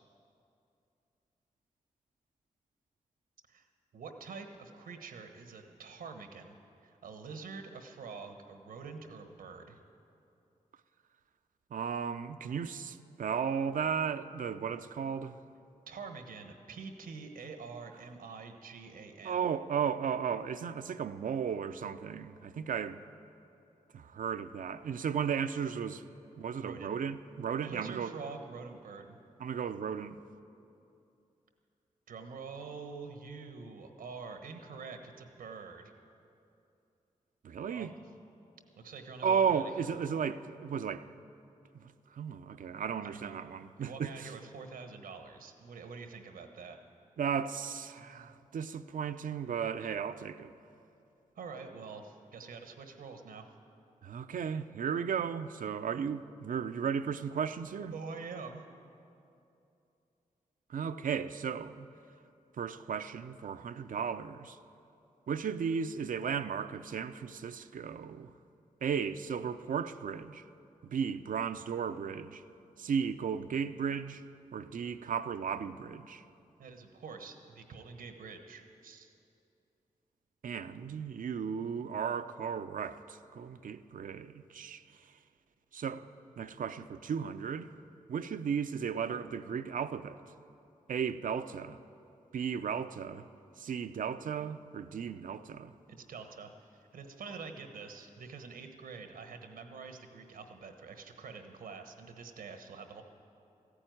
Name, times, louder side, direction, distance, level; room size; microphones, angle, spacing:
voice 1, 3.9-6.5 6.8-9.8 15.9-19.5 26.6-27.0 27.6-29.2 32.1-35.9 37.7-37.9 38.8-40.2 43.0-43.4 43.8-46.8 51.4-53.5 57.9-58.7 67.6-67.7 76.6-79.1 96.0-103.0, right 5 dB, 85° right, 1.2 m, -46 dB
voice 2, 11.7-15.4 19.2-23.0 23.9-26.0 26.4-28.1 29.4-30.2 37.4-37.9 39.2-41.1 41.7-44.3 47.2-50.5 54.0-57.9 60.7-61.9 62.6-64.6 65.3-68.3 68.8-70.4 70.8-72.4 72.8-74.2 74.5-76.2 80.4-85.1 85.7-86.1 86.4-87.7 88.1-90.2 90.9-91.8 92.3-93.3 93.6-95.7, right 7 dB, 70° right, 0.6 m, -35 dB
14.5 x 10.0 x 9.2 m
supercardioid pair, 40°, 14 cm